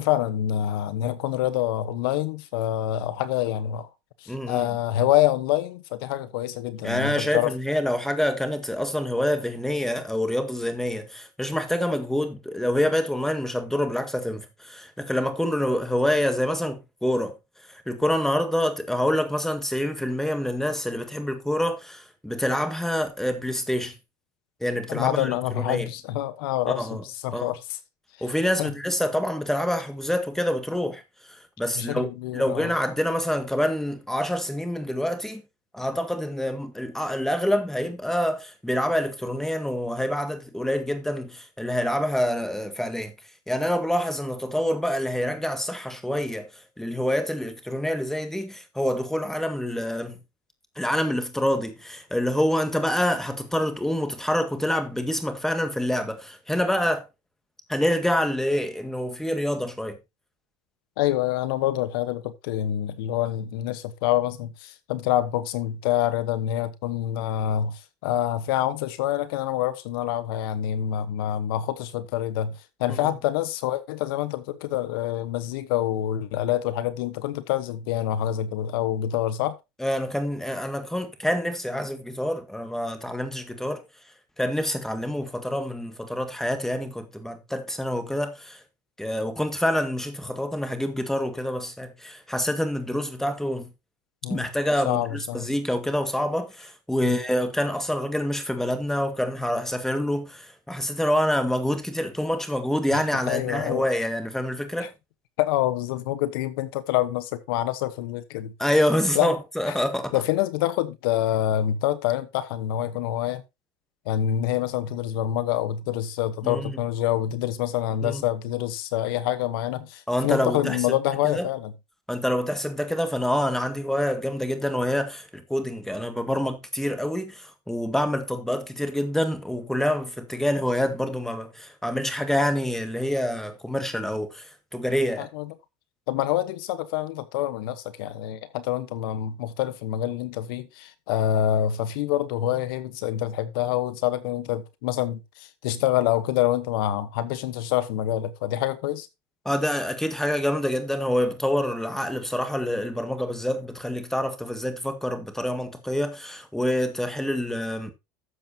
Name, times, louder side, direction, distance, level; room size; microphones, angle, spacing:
voice 1, 0.0-3.9 4.2-7.5 24.9-27.0 27.2-27.6 28.6-28.7 31.8-32.7 61.0-79.6 94.2-94.5 94.8-95.5 97.0-97.1 103.3-103.8 105.4-108.5 109.1-109.3 110.1-113.4 114.0-121.7 135.2-135.5 136.1-149.1, left 12 dB, 85° left, 1.2 m, -26 dB
voice 2, 4.3-4.7 6.8-17.4 17.7-24.0 24.6-25.4 25.7-25.9 26.8-27.0 27.3-27.5 28.2-35.4 35.7-43.1 43.5-50.2 50.8-57.1 57.7-60.0 72.9-73.1 79.8-83.8 84.4-88.6 89.0-93.7 94.3-104.9 108.6-110.2 116.4-116.8 118.0-118.2 120.1-120.8 121.2-121.5 122.1-135.3 149.5-157.9, left 1 dB, 5° left, 1.9 m, -26 dB
12.5 x 7.6 x 2.9 m
supercardioid pair, 115°, 12 cm